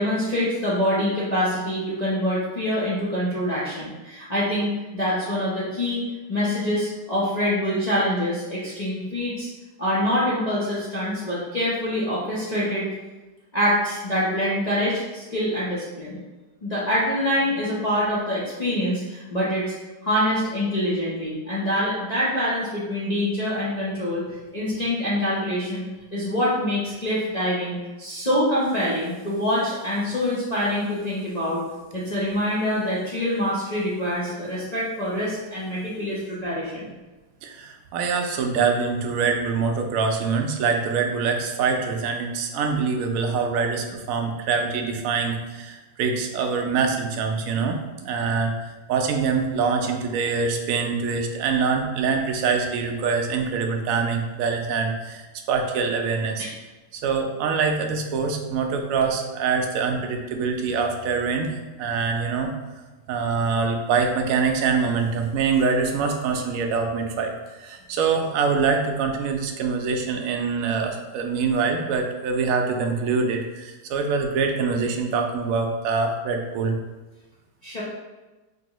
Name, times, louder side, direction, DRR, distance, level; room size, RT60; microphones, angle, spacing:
voice 1, 0.0-6.0 6.3-9.5 9.8-12.9 13.5-16.2 16.6-19.7 20.0-24.2 24.5-31.6 31.9-36.8 56.4-56.5 77.6-77.8, equal, 60° left, -9 dB, 0.4 m, -25 dB
voice 2, 37.4-56.4 56.9-62.5 63.1-76.8, right 5 dB, 75° right, 3 dB, 0.8 m, -24 dB
4.4 x 2.7 x 2.9 m, 1.2 s
omnidirectional pair, 1.9 m